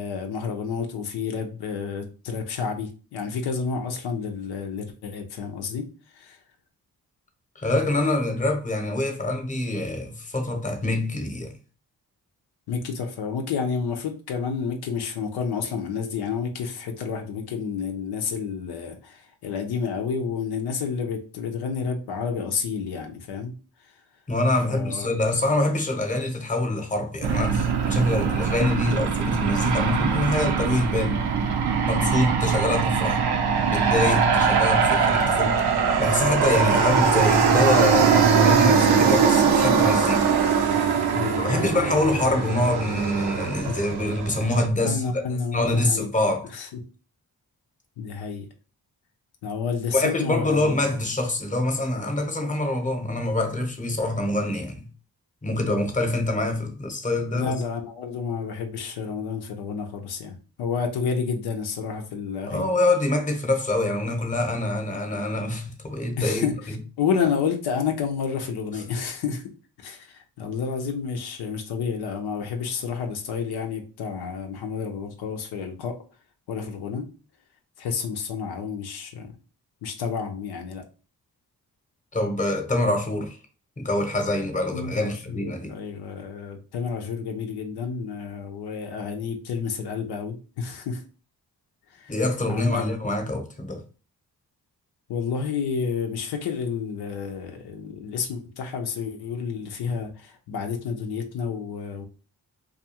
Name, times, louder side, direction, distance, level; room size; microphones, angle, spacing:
voice 1, 0.0-5.9 6.1-6.4 12.7-23.5 23.8-23.9 24.7-25.2 28.2-28.5 41.1-41.8 43.7-43.8 44.8-46.1 46.5-46.8 48.0-48.5 49.4-50.8 57.3-62.7 66.2-69.4 69.8-76.0 76.5-77.0 77.8-79.3 79.8-80.8 84.7-91.0 91.9-92.2 92.5-92.8 95.1-102.1, left 6 dB, 90° left, 0.5 m, -30 dB
voice 2, 7.6-11.5 24.3-31.2 31.9-33.2 33.7-35.6 36.0-40.3 41.4-45.0 45.5-46.5 49.9-54.8 55.4-57.5 62.5-66.5 82.1-83.4 83.8-85.7 92.1-93.8, left 1 dB, 20° left, 0.8 m, -25 dB
Aircraft, 27.2-44.7, right 6 dB, 85° right, 0.6 m, -22 dB
2.4 x 2.3 x 2.8 m
cardioid pair, 55°, 38 cm